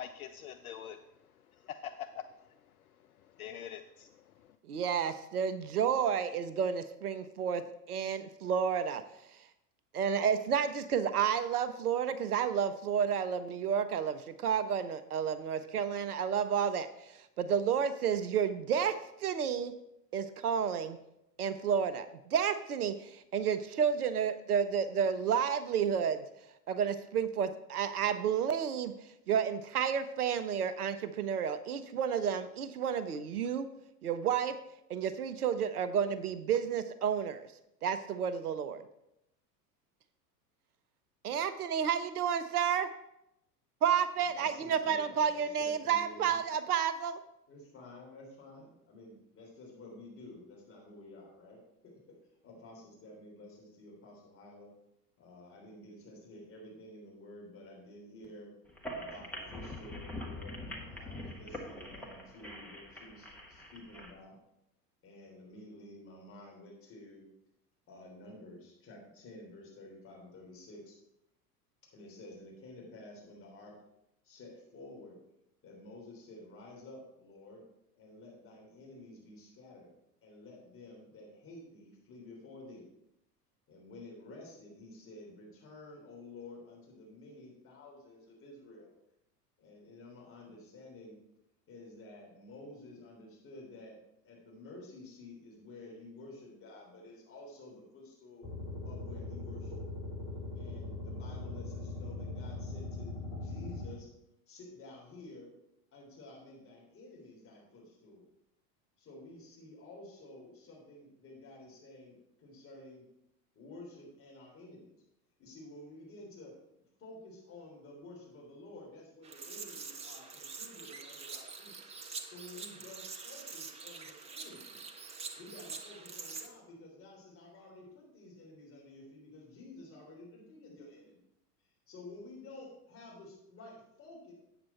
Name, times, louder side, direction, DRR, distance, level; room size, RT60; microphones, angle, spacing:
voice 1, 0.0-4.6, left 9 dB, 65° left, 9 dB, 0.6 m, -46 dB
voice 2, 4.7-7.6 7.9-9.0 9.9-19.0 19.2-19.7 20.1-21.0 21.4-26.2 26.7-28.9 29.3-33.7 34.0-34.6 34.9-37.5 37.8-38.8 41.2-42.9 43.8-47.2, right 7 dB, 65° right, 11 dB, 0.7 m, -31 dB
voice 3, 44.3-46.4 47.5-52.0 52.4-54.7 55.2-58.5 58.9-64.4 65.0-67.3 67.9-71.0 71.9-73.7 74.2-75.2 75.6-77.6 78.0-79.9 80.2-82.9 83.7-88.9 89.6-91.2 91.7-94.0 94.2-98.5 98.8-99.8 100.5-104.1 104.5-105.5 105.9-108.2 109.0-113.0 113.5-114.9 115.4-116.5 117.0-121.7 122.2-124.8 125.4-131.2 131.9-134.3, left 2 dB, 25° left, -2 dB, 3.5 m, -51 dB
sound 1, 58.7-64.1, left 1 dB, 5° left, 1.2 m, -44 dB
sound 2, 98.4-103.9, left 2 dB, 45° left, 3.5 m, -40 dB
sound 3, 119.2-126.5, right 4 dB, 15° right, 0.6 m, -45 dB
8.5 x 6.9 x 4.3 m, 0.83 s
figure-of-eight pair, 80°, 48 cm